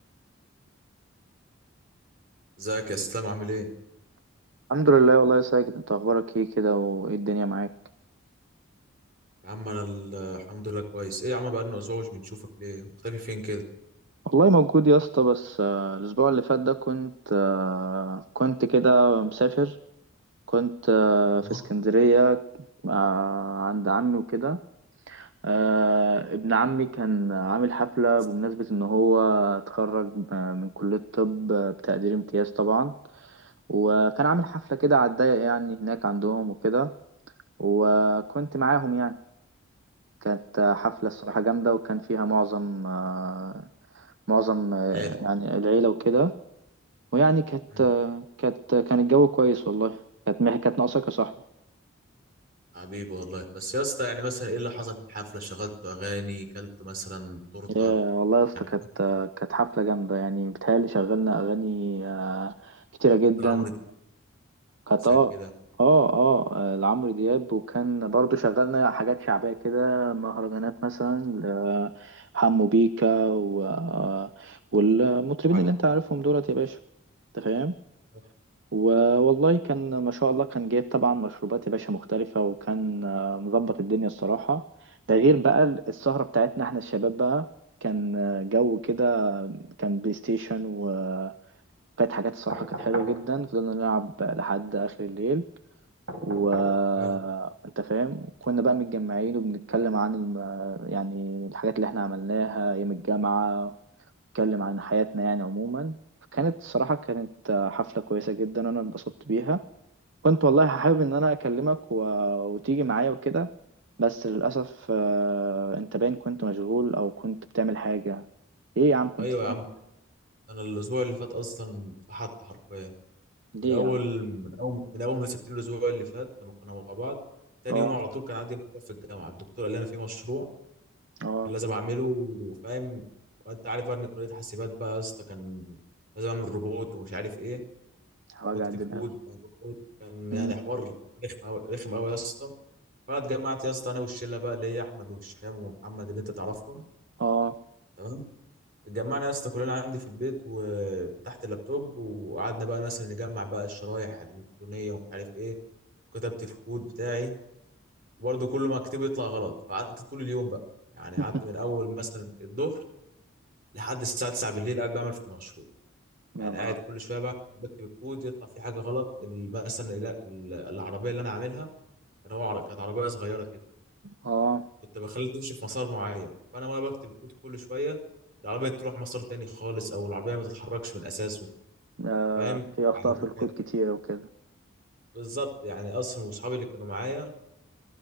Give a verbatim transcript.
ازيك يا اسلام عامل ايه؟ الحمد لله والله يا ساجد، انت اخبارك ايه كده وايه الدنيا معاك؟ يا عم انا ال- الحمد لله كويس. ايه يا عم بقالنا اسبوع مش بنشوفك ليه؟ مختفي فين كده؟ والله موجود يا اسطى، بس آه، الاسبوع اللي فات ده كنت آه، كنت كده مسافر. كنت آه، في اه. اسكندرية آه، عند عمي وكده. آه، ابن عمي كان عامل حفلة بمناسبة ان هو اتخرج من كلية طب بتقدير امتياز طبعا. وكان عامل حفلة كده على الضيق يعني هناك عندهم وكده، وكنت معاهم يعني. كانت حفلة الصراحة جامدة، وكان فيها معظم آه، معظم آه، عيلة. يعني العيلة وكده. ويعني كانت مم. آه، كانت كان الجو كويس والله. كانت مح- كانت ناقصاك يا صاحبي. حبيبي والله. بس يا اسطى يعني مثلا ايه اللي حصل في الحفلة؟ شغلت اغاني؟ كلت مثلا يا تورتة؟ والله يا اسطى، يعني كانت آه، كانت حفلة جامدة يعني، بيتهيألي شغلنا أغاني آه، كتيرة دول عمرو جدا. كانت دياب اه كده. اه اه آه، لعمرو دياب، وكان برضو شغلنا حاجات شعبية كده، مهرجانات مثلا آه، حمو بيكا و... آه، والمطربين اللي انت عارفهم دولت يا باشا، انت فاهم. والله كان ما شاء الله، كان جايب طبعا مشروبات يا باشا مختلفة، وكان آه، مظبط الدنيا الصراحة. ده غير بقى السهرة بتاعتنا احنا الشباب بقى، كان آه، جو كده. كان بلاي ستيشن، وكانت حاجات الصراحة كانت حلوة جدا، فضلنا نلعب لحد آخر الليل. حلو. وانت فاهم، كنا بقى متجمعين وبنتكلم عن الم... يعني الحاجات اللي احنا عملناها ايام الجامعة، نتكلم عن حياتنا يعني عموما. كانت الصراحة كانت حفلة كويسة جدا، انا انبسطت بيها. كنت والله حابب ان انا اكلمك و... وتيجي معايا وكده، بس للاسف آه، انت باين كنت مشغول او كنت بتعمل حاجة. ايه يا عم كنت ايوه يا فين؟ عم، انا الاسبوع اللي فات اصلا فحت حرفيا. من ليه يا عم؟ اول من اول من اول ما سبت الاسبوع اللي فات لما كنا مع بعض، تاني يوم على اه طول كان عندي مشروع في الجامعة. الدكتور قال لي انا في مشروع كان اه لازم اعمله، فاهم؟ وانت عارف بقى ان كليه حاسبات بقى يا اسطى كان لازم اعمل روبوت ومش عارف ايه، وجع واكتب الدماغ. كود روبوت. كان يعني مم. حوار رخم قوي رخم قوي يا اسطى. بعد جمعت يا اسطى انا والشله بقى اللي هي احمد وهشام ومحمد اللي انت تعرفهم. اه تمام. اتجمعنا يا اسطى كلنا عندي في البيت وفتحت اللابتوب وقعدنا بقى مثلا نجمع بقى الشرايح الالكترونيه ومش عارف ايه. كتبت الكود بتاعي، وبرضه كل ما اكتبه يطلع غلط. فقعدت طول اليوم بقى، يعني قعدت من اول مثلا الظهر لحد الساعه تسعة بالليل قاعد بعمل في المشروع. يا يعني قاعد نهار. كل شويه بقى بكتب الكود يطلع في حاجه غلط. ال- مثلا ال- ال- العربيه اللي انا عاملها كان هو عر- كانت عربيه صغيره كده. اه كنت بخليه تمشي في مسار معين، فانا وانا بكتب الكود كل شويه العربيه تروح مسار تاني خالص، او العربيه ما تتحركش من اساسه. آه، فاهم؟ في أخطاء في يعني الكود كتيرة وكده. بالظبط. يعني اصلا واصحابي اللي كانوا معايا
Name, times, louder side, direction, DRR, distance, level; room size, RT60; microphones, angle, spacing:
voice 1, 2.6-3.7 9.4-13.6 21.4-21.6 44.9-45.1 47.7-47.9 52.7-58.0 58.5-58.7 63.4-63.7 65.1-65.5 75.5-75.6 97.0-97.1 119.2-119.6 120.5-122.9 123.6-127.2 127.6-130.4 131.4-133.0 133.4-135.8 136.1-137.6 138.5-139.7 140.0-142.5 143.1-146.8 148.0-148.2 148.8-155.5 156.1-157.3 158.2-160.6 160.9-162.8 163.7-165.5 166.4-171.7 172.2-173.5 174.9-178.0 178.4-181.4 182.4-182.7 182.9-183.4 185.1-187.3, equal, 45° right, 5 dB, 4.9 m, -33 dB
voice 2, 4.7-7.7 14.3-19.8 20.5-22.4 22.8-24.6 25.1-36.9 37.6-39.2 40.2-43.6 44.0-46.4 47.1-50.0 50.3-51.3 57.7-63.7 64.9-65.3 65.8-76.8 77.3-77.8 78.7-87.5 87.8-91.3 92.0-95.5 96.2-103.8 104.3-106.0 106.3-109.6 110.2-113.5 114.0-118.2 118.8-119.3 123.5-123.9 127.7-127.9 131.2-131.5 138.3-139.0 140.3-140.6 147.2-147.6 161.2-161.3 166.3-166.8 174.2-174.7 182.0-184.3, right 3 dB, 65° right, 12 dB, 0.7 m, -24 dB
sound 1, 92.5-93.2 96.1-96.8 98.4-98.5, right 1 dB, 80° right, 7.6 m, -35 dB
26.5 x 18.0 x 6.5 m, 0.86 s
head